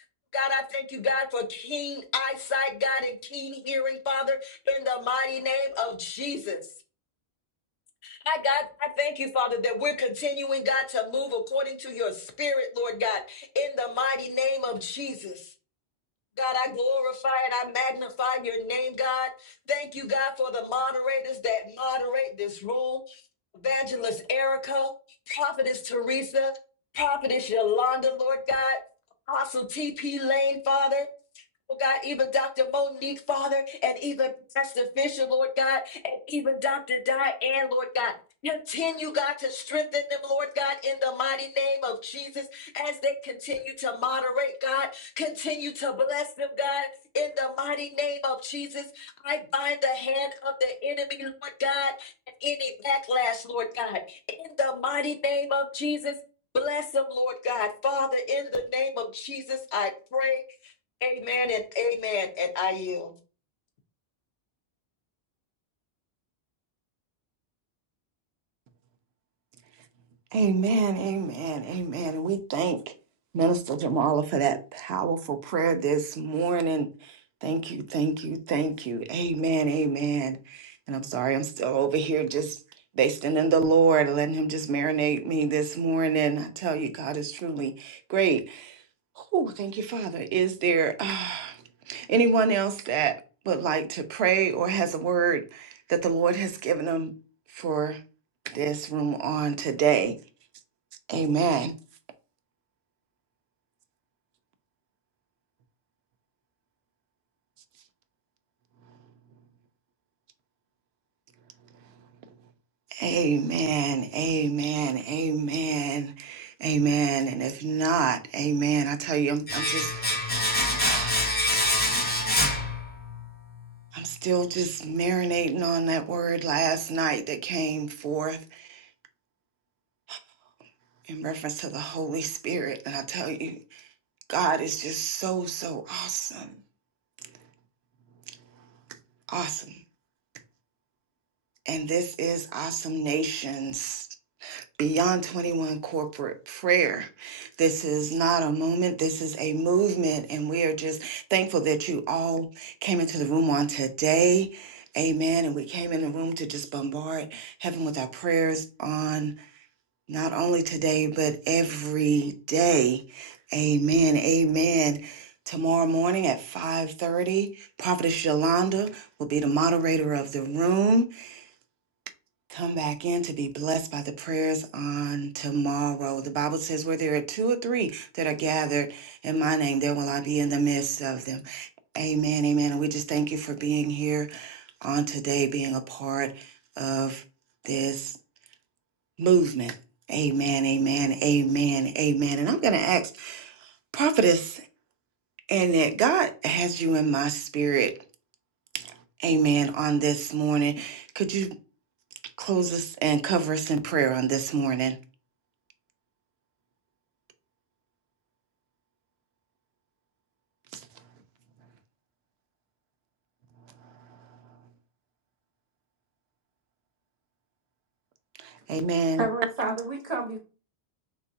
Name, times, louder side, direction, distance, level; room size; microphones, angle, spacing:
voice 1, 0.3-6.6 8.0-15.5 16.4-23.2 23.5-24.9 25.3-26.5 26.9-28.8 29.3-31.1 31.8-38.1 38.4-46.9 47.1-52.1 52.4-56.1 56.5-60.4 61.0-63.1, left 4 dB, 85° left, 1.1 m, -28 dB
voice 2, 70.3-72.9 73.3-82.6 82.9-88.8 89.2-91.6 91.9-93.2 93.5-97.1 97.5-98.0 98.5-100.2 101.1-101.7 112.9-121.6 123.9-128.9 130.1-130.2 131.1-133.8 134.3-136.5 139.3-139.8 141.7-144.1 144.4-159.5 160.1-171.5 172.5-181.7 181.9-187.2 187.6-188.2 189.2-189.8 190.1-194.7 195.5-197.9 198.7-198.9 199.2-201.5 202.4-205.0 210.7-210.8 218.4-219.2, right 5 dB, 75° right, 0.8 m, -26 dB
Domestic sounds home sounds, 119.5-123.3 123.5-123.7, left 1 dB, 10° left, 0.5 m, -26 dB
voice 3, 219.2-220.4, right 3 dB, 35° right, 1.1 m, -29 dB
5.9 x 2.4 x 2.7 m
omnidirectional pair, 1.1 m